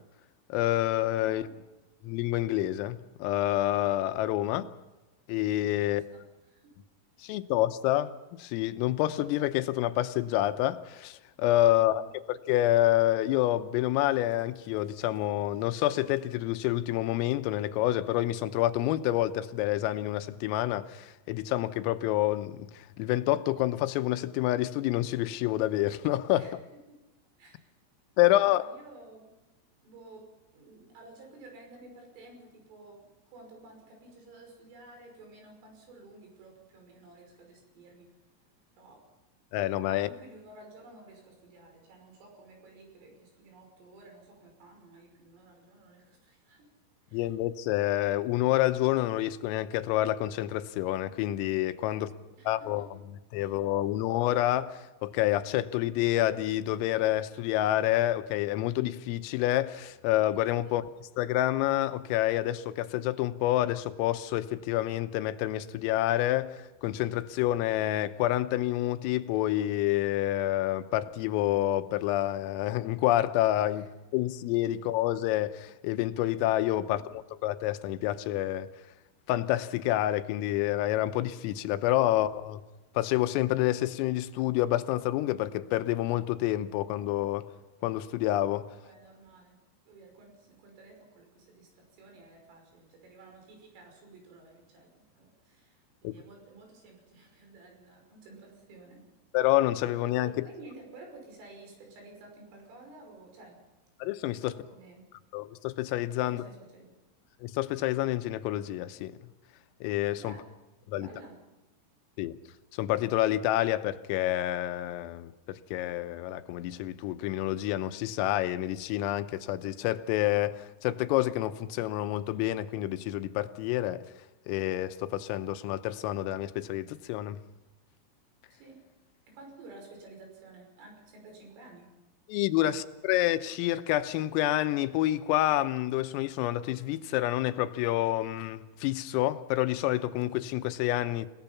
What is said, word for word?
eh, in lingua inglese, eh, a Roma. E sì, tosta, sì, non posso dire che è stata una passeggiata, eh, anche perché io, bene o male, anch'io, diciamo, non so se te ti riduci all'ultimo momento nelle cose, però io mi sono trovato molte volte a studiare esami in una settimana e diciamo che proprio il ventotto, quando facevo una settimana di studi, non ci riuscivo ad averlo. Però, No, io boh, mh, allora cerco di organizzarmi per tempo, tipo conto quanti capitoli c'è da studiare, più o meno quanti sono lunghi, però più o meno riesco a gestirmi. Però eh, no, ma io è... più di un'ora al giorno non riesco a studiare, cioè non so come quelli che, che studiano otto ore, non so come fanno, ma io più di un'ora al giorno non riesco a studiare. Io invece un'ora al giorno non riesco neanche a trovare la concentrazione, quindi quando studiavo mi mettevo un'ora, ok, accetto l'idea di dover studiare, ok, è molto difficile, eh, guardiamo un po' Instagram, ok, adesso ho cazzeggiato un po', adesso posso effettivamente mettermi a studiare, concentrazione quaranta minuti, poi eh, partivo per la, in quarta, pensieri, cose, eventualità, io parto molto con la testa, mi piace fantasticare, quindi era, era un po' difficile, però facevo sempre delle sessioni di studio abbastanza lunghe perché perdevo molto tempo quando, quando studiavo. Vabbè, è normale. Poi eh, col, col telefono, con queste distrazioni è facile, cioè ti arriva una notifica subito la levi in cellula. Quindi è molto, è molto semplice perdere la concentrazione. Però non c'avevo neanche... E niente, poi dopo ti sei specializzato in qualcosa o cioè Adesso mi sto come, specializzando, mi sto come specializzando, stai specializzando? mi sto specializzando in ginecologia, sì. E sono partito Ah, dall'Italia. bello. Sì, sono partito dall'Italia perché, perché voilà, come dicevi tu, criminologia non si sa e medicina anche c'ha de- certe, certe cose che non funzionano molto bene, quindi ho deciso di partire e sto facendo, sono al terzo anno della mia specializzazione. Sì. E quanto dura la specializzazione? Anche sempre cinque anni? Sì, dura sempre circa cinque anni, poi qua mh, dove sono io sono andato in Svizzera, non è proprio mh, fisso, però di solito comunque cinque sei anni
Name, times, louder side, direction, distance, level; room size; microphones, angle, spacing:
voice 1, 0.5-1.5 2.0-4.6 5.3-6.0 7.2-12.0 12.3-26.5 28.2-28.7 39.5-40.1 47.1-52.1 52.5-52.9 53.3-78.7 79.3-82.6 83.0-87.5 87.8-88.7 96.1-96.2 99.3-100.3 104.0-104.5 105.3-106.4 107.4-109.2 109.8-110.3 110.9-111.1 112.2-112.4 112.8-124.0 124.5-127.4 132.3-141.3, left 14 dB, 90° left, 3.6 m, -28 dB
voice 2, 1.2-1.6 5.8-6.7 7.2-7.3 11.7-11.8 26.4-26.6 26.9-27.0 27.4-27.7 28.4-29.3 29.8-30.2 30.5-38.1 38.8-39.0 39.9-46.7 47.1-47.3 51.9-52.9 53.4-53.5 60.6-60.8 73.7-73.9 76.8-77.1 82.0-82.2 88.8-89.6 89.9-99.1 100.2-103.6 104.4-105.1 106.2-106.9 110.2-110.5 111.0-111.4 128.5-128.8 129.3-131.9 132.6-132.8, right 2 dB, 75° right, 8.2 m, -52 dB
30.0 x 18.0 x 5.9 m
omnidirectional pair, 5.8 m